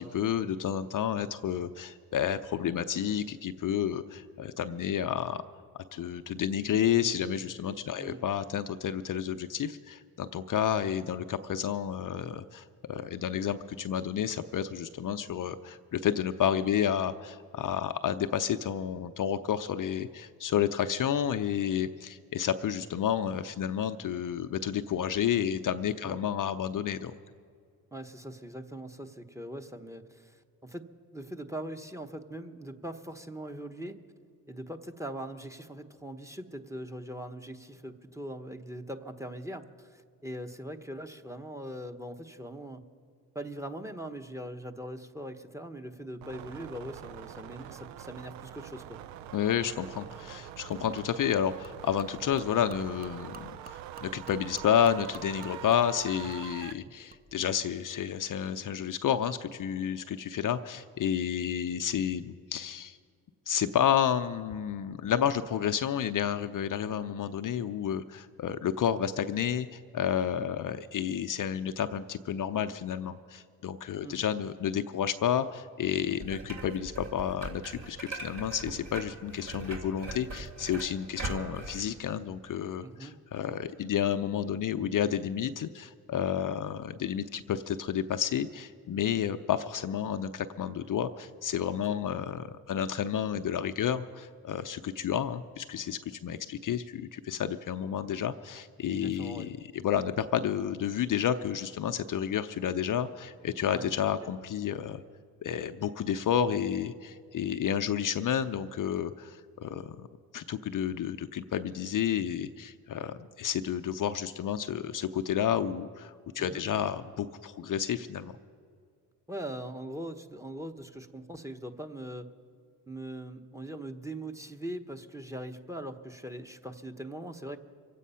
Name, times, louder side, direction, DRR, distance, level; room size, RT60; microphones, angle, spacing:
voice 1, 0.0-5.4 5.9-27.1 49.3-63.0 63.5-105.0 105.4-110.1 110.3-118.3, left 9 dB, 50° left, 8 dB, 0.6 m, -30 dB
voice 2, 27.9-30.8 31.1-34.0 34.5-42.8 43.3-49.0 74.0-74.2 82.8-83.2 98.9-99.5 103.7-103.9 104.2-104.3 116.5-116.7 119.3-122.3 122.9-127.6, right 1 dB, 5° right, 7 dB, 1.1 m, -41 dB
sound 1, 46.2-56.7, right 12 dB, 85° right, 0.5 m, -44 dB
Gurgling / Liquid, 50.7-57.5, right 3 dB, 25° right, 0.7 m, -52 dB
Fingers on Tire Spokes, 76.2-81.8, right 2 dB, 50° right, 3.1 m, -41 dB
24.0 x 8.3 x 5.6 m, 2.2 s
supercardioid pair, 55°, 41 cm